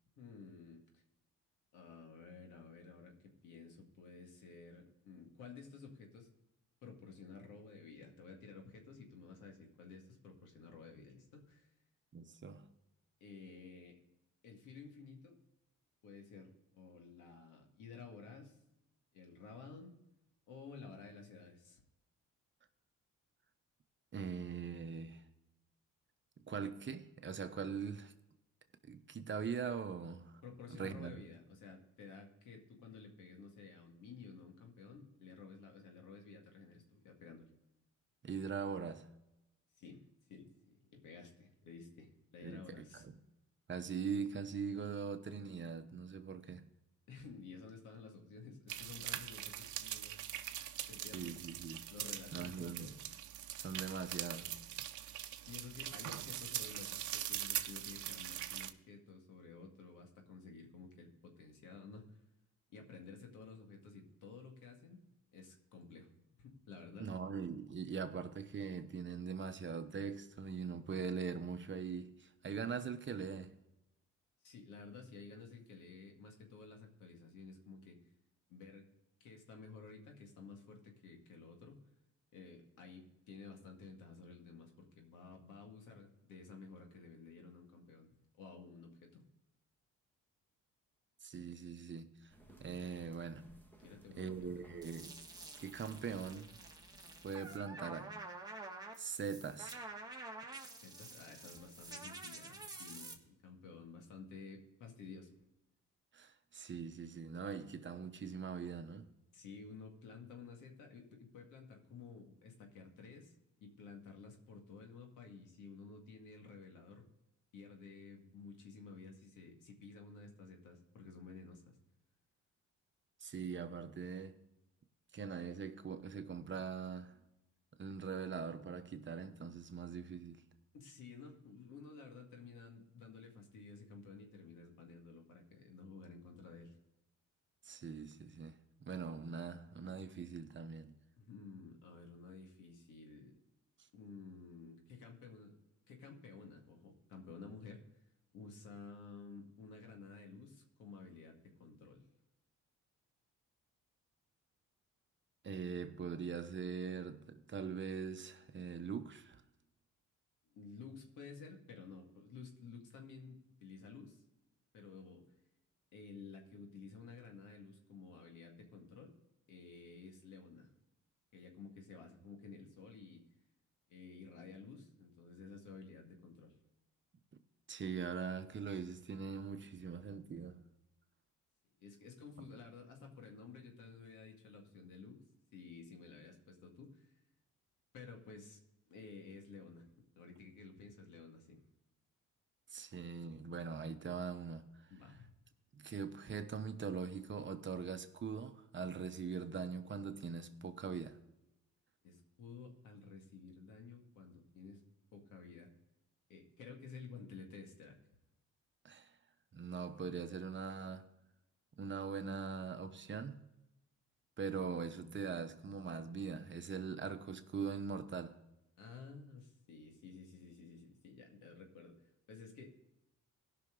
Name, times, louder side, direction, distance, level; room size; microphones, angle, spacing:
voice 1, 0.2-1.0 1.7-6.3 6.8-11.7 13.2-14.0 14.4-15.4 16.0-18.6 19.1-20.0 20.5-21.8 30.4-37.5 39.8-40.0 40.3-43.0 47.1-50.3 50.9-51.4 51.9-53.0 55.4-62.1 62.7-65.0 65.3-66.1 66.4-67.1 74.4-78.0 78.5-78.9 79.2-81.8 82.3-89.3 93.8-94.8 100.8-105.3 109.3-113.3 113.6-117.0 117.5-121.8 130.7-136.8 141.2-143.3 143.9-145.5 145.9-147.8 148.3-152.0 160.5-164.2 164.7-165.2 165.9-169.1 169.5-170.7 171.3-173.2 173.9-176.5 181.8-185.2 185.5-187.1 187.9-188.6 188.9-189.9 190.2-191.6 194.9-195.3 202.0-204.8 205.1-205.7 206.3-208.0 218.8-222.0 222.3-222.7, left 4 dB, 90° left, 2.1 m, -53 dB
voice 2, 12.1-12.7 24.1-25.2 26.5-28.1 28.8-30.4 30.7-31.2 38.2-39.1 42.4-43.2 43.7-46.7 51.1-51.8 52.3-53.0 53.6-54.6 67.0-73.5 91.2-92.3 92.6-93.5 94.2-95.1 95.6-96.5 97.2-98.1 99.0-100.0 106.1-109.1 123.2-124.4 125.1-127.2 127.8-130.5 137.6-138.6 138.8-141.0 155.4-159.4 177.7-180.6 182.4-182.5 192.7-194.9 195.7-201.2 208.8-209.1 209.5-211.1 211.8-213.4 214.4-218.4, right 6 dB, 40° right, 0.9 m, -42 dB
sound 1, 48.7-58.7, right 12 dB, 75° right, 0.7 m, -42 dB
sound 2, 92.3-97.3, right 1 dB, 5° left, 1.5 m, -62 dB
sound 3, 94.8-103.1, right 3 dB, 15° right, 1.6 m, -50 dB
17.0 x 5.9 x 3.8 m
cardioid pair, 90°, 30 cm